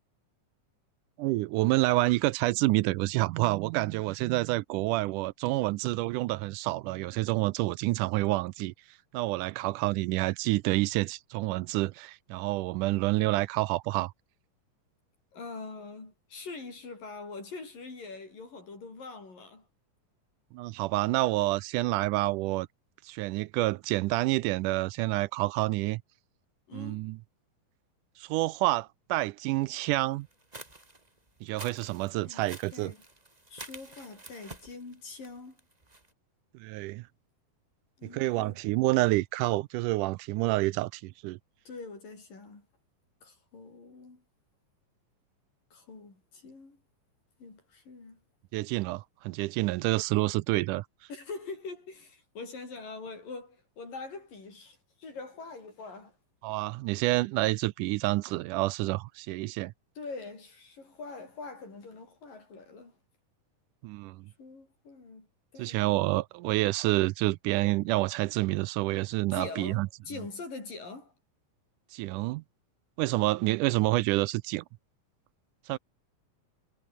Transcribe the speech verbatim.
哎，我们来玩一个猜字谜的游戏好不好？我感觉我现在在国外，我中文字都用的很少了，有些中文字我经常会忘记。那我来考考你，你还记得一些其中文字？然后我们轮流来考好不好？呃，试一试吧，我确实也有好多都忘了。嗯，好吧，那我先来吧，我选一个简单一点的，先来考考你。嗯，嗯，说话带金腔，你觉得会是什么字？猜一个字。带说话带京腔，对，你可以往题目那里靠，就是往题目那里找提示。对，我在想口口京也不是啊。接近了，很接近了，这个思路是对的。我想想啊，我我我拿个笔试试着画一画。好啊，你先拿一支笔、一张纸，然后试着写一写。对，是画画可能就能画出来了。嗯，说话之带前我我也是，就别人让我猜字谜的时候，我也是拿笔和景，纸。景色的景。井，为什么你为什么会觉得是井？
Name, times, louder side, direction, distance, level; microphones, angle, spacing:
voice 1, 1.2-8.7 9.1-14.1 20.5-22.7 23.0-26.0 26.7-27.2 28.2-30.3 31.4-32.9 36.6-37.1 38.1-41.4 48.5-50.9 56.4-59.7 63.8-64.3 65.6-69.9 71.9-72.4 73.0-74.6 75.7-75.8, right 19 dB, 80° right, 2.0 m, -28 dB
voice 2, 15.3-19.7 26.7-27.1 32.2-33.0 33.5-35.6 38.0-38.6 41.7-42.7 43.2-44.2 45.7-46.8 47.4-48.2 51.1-56.1 60.0-63.0 64.4-65.3 65.5-65.9 69.3-71.1, left 3 dB, 85° left, 9.7 m, -43 dB
sound 1, 30.3-36.1, right 2 dB, 15° right, 2.6 m, -49 dB
omnidirectional pair, 3.8 m